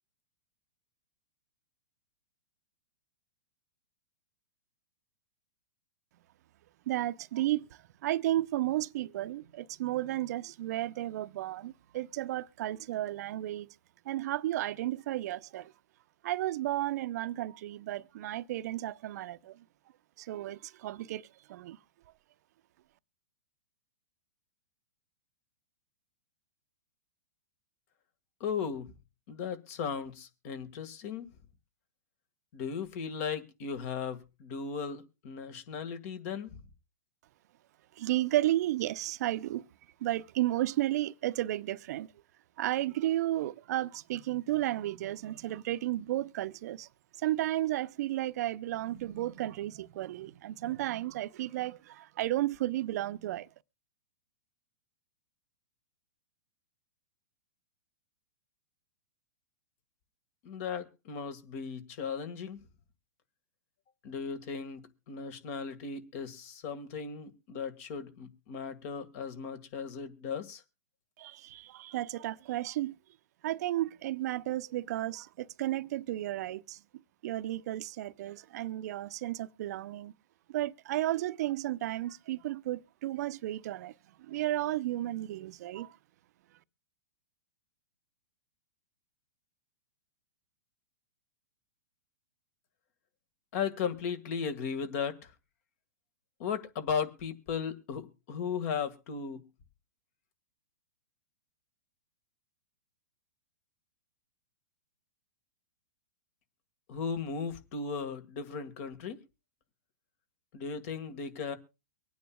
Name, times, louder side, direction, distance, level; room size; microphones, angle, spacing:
voice 1, 6.9-7.7 8.0-13.7 14.1-15.7 16.2-19.6 20.2-21.2 21.5-21.8 38.0-39.7 40.0-42.1 42.6-46.9 47.2-53.5 71.2-73.0 73.4-76.8 77.2-80.1 80.5-83.9 84.2-86.0, right 14 dB, 60° right, 0.6 m, -33 dB
voice 2, 28.4-28.9 29.3-31.3 32.5-36.6 60.4-62.6 64.0-70.6 93.5-95.3 96.4-99.4 106.9-109.2 110.5-111.5, left 6 dB, 50° left, 1.9 m, -36 dB
24.5 x 9.4 x 2.4 m
hypercardioid pair, 125°, 10 cm